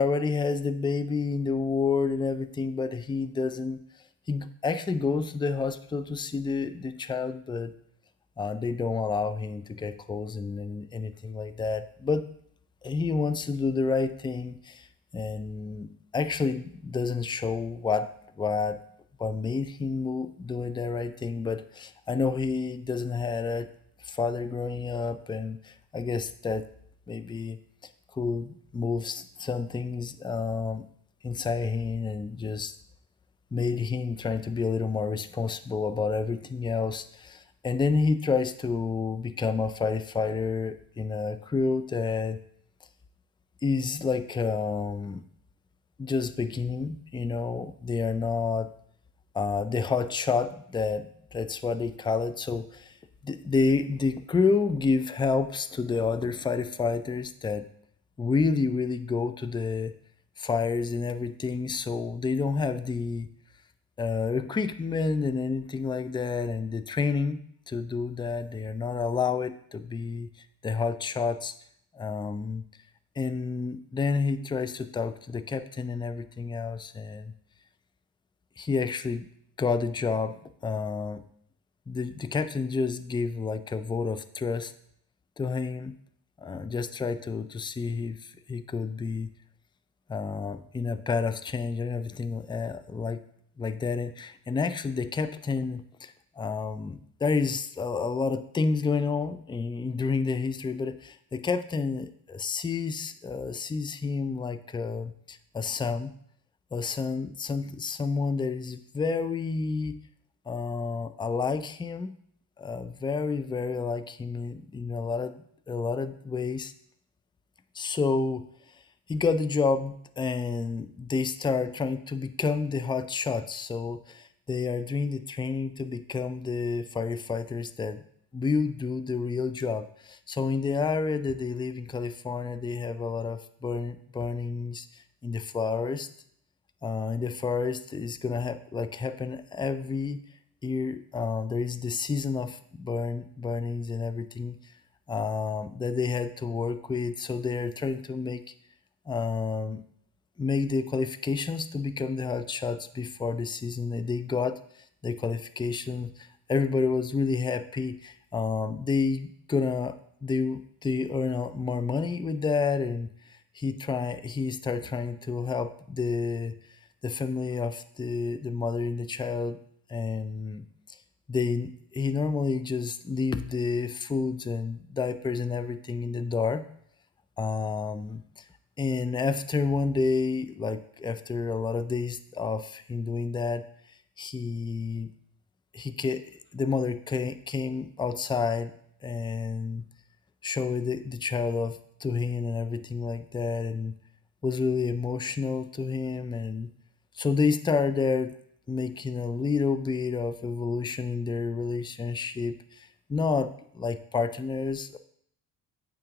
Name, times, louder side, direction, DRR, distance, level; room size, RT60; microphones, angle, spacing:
voice 1, 0.0-3.8 4.3-7.7 8.4-12.3 12.8-14.9 15.1-18.8 19.2-23.7 24.0-26.6 27.1-27.6 28.1-30.9 31.2-32.7 33.5-42.4 43.6-45.2 46.0-48.7 49.3-53.0 53.2-57.7 58.2-59.9 60.4-63.3 64.0-67.4 67.7-71.5 71.9-72.6 73.2-77.3 78.6-79.3 79.6-81.2 81.9-84.7 85.4-85.9 86.4-89.3 90.1-93.2 93.6-106.1 106.7-110.0 110.5-112.1 112.6-116.7 117.7-118.8 119.1-128.0 128.3-136.1 136.8-140.2 140.6-144.6 145.1-148.4 149.1-149.8 150.4-169.6 169.9-171.0 171.3-176.6 177.4-178.4 178.8-183.6 184.2-185.1 185.7-188.7 189.0-189.9 190.4-194.0 194.4-196.7 197.1-198.3 198.7-205.0, left 4 dB, 15° left, 12 dB, 0.4 m, -29 dB
8.8 x 3.8 x 2.9 m, 0.67 s
supercardioid pair, 65°, 40 cm